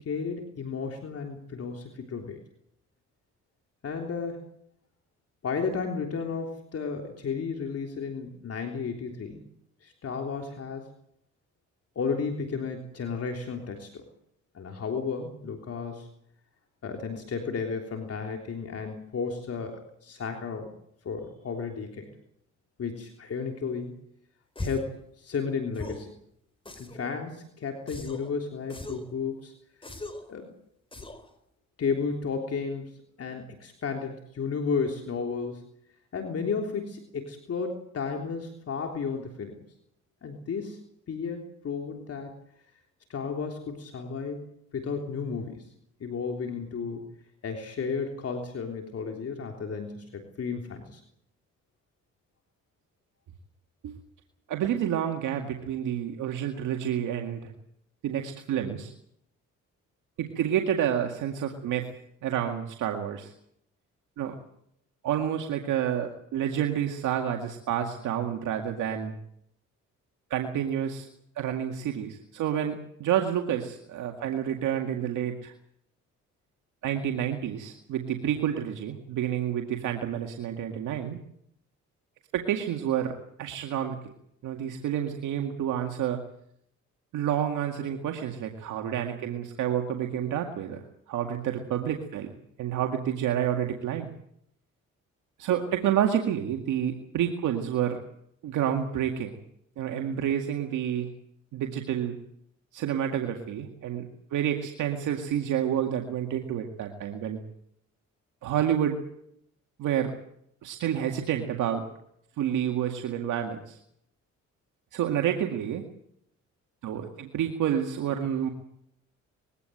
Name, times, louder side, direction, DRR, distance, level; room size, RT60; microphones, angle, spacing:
voice 1, 0.0-2.4 3.8-4.5 5.4-9.4 9.8-10.8 12.0-14.0 14.5-16.1 16.8-20.7 21.1-22.1 22.8-24.0 24.6-26.1 26.8-29.5 30.3-30.5 31.8-32.9 33.2-35.7 36.1-39.6 40.2-40.8 41.1-42.3 43.1-45.7 46.0-47.1 47.4-51.0, left 5 dB, 50° left, 3 dB, 3.5 m, -33 dB
sound 1, 24.6-24.9 25.7-26.1 26.7-27.2 27.9-28.3 28.7-29.1 29.8-30.3 30.9-31.3, left 1 dB, 15° left, 4.4 m, -39 dB
voice 2, 54.5-57.5 58.0-58.9 60.2-61.9 62.2-63.3 64.2-64.4 65.0-69.1 70.3-71.1 71.4-75.5 76.8-81.2 82.3-84.1 84.4-86.2 87.1-92.3 92.6-94.1 95.4-98.0 98.4-99.3 99.8-101.1 101.5-102.2 102.7-107.4 108.4-109.0 109.8-110.1 110.6-111.8 112.4-113.8 114.9-115.8 116.8-118.5, right 9 dB, 80° right, 4 dB, 2.1 m, -29 dB
21.5 x 16.5 x 9.2 m, 0.72 s
cardioid pair, 90°, 30 cm